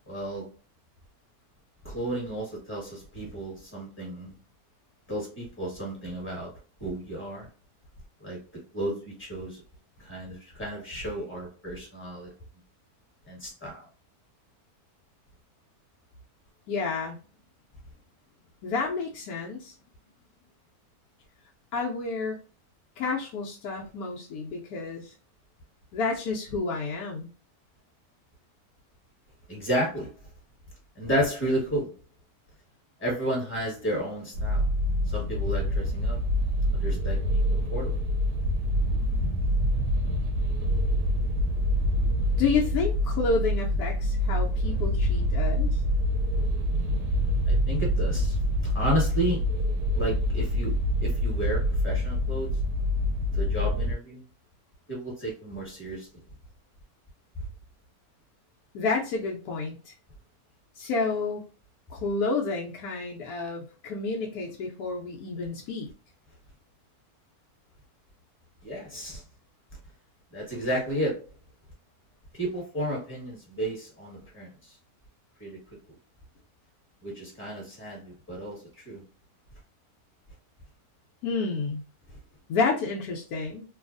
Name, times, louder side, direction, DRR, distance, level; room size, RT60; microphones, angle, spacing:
voice 1, 0.1-0.4 1.8-4.3 5.1-6.5 6.8-7.5 8.2-8.4 8.7-8.9 9.2-9.6 10.0-12.3 13.3-13.8 29.5-30.1 31.0-31.9 33.0-34.7 35.1-36.2 36.7-38.0 47.5-48.3 48.6-49.4 49.9-50.7 51.0-52.5 53.3-54.2 54.9-56.1 68.6-69.2 70.3-71.2 72.4-74.5 75.4-75.6 77.0-79.0, equal, 10° left, -3 dB, 1.1 m, -32 dB
voice 2, 16.7-17.2 18.6-19.7 21.7-22.4 23.0-25.1 25.9-27.3 42.3-45.7 58.7-59.9 60.8-61.5 61.9-65.9 81.2-81.8 82.5-83.6, left 4 dB, 80° left, -1 dB, 1.1 m, -30 dB
sound 1, 34.3-53.9, equal, 85° right, 1.1 m, -26 dB
3.1 x 2.3 x 2.5 m, 0.35 s
omnidirectional pair, 1.6 m